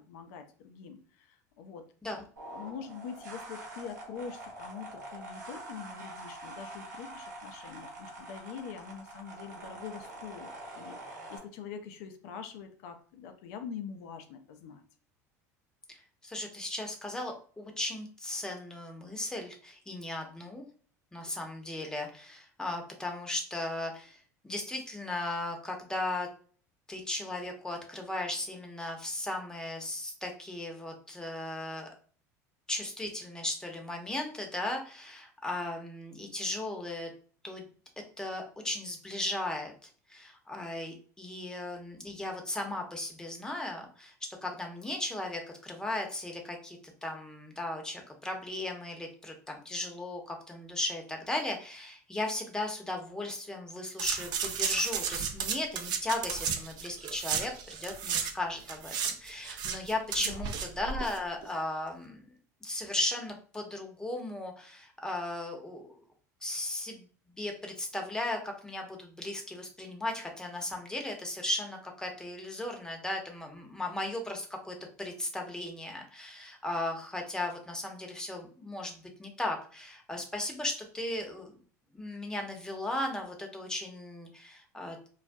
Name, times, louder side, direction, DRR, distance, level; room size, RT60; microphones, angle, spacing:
voice 1, 0.0-1.8 2.5-14.8 60.2-60.5, left 7 dB, 65° left, 7 dB, 0.5 m, -44 dB
sound 1, 2.4-11.4, right 1 dB, 90° right, 0.9 m, -45 dB
voice 2, 16.2-20.6 21.1-24.2 24.4-26.3 26.9-31.9 32.7-37.1 37.4-37.6 38.2-39.7 40.1-44.1 44.4-62.3 62.6-66.0 66.4-67.1 67.3-81.6 81.9-85.1, left 1 dB, 5° left, 2 dB, 0.7 m, -36 dB
sound 2, 54.0-58.3 58.6-61.2 61.4-61.5, right 7 dB, 50° right, 0.4 m, -33 dB
2.3 x 2.1 x 2.6 m, 0.43 s
hypercardioid pair, 75°, 9 cm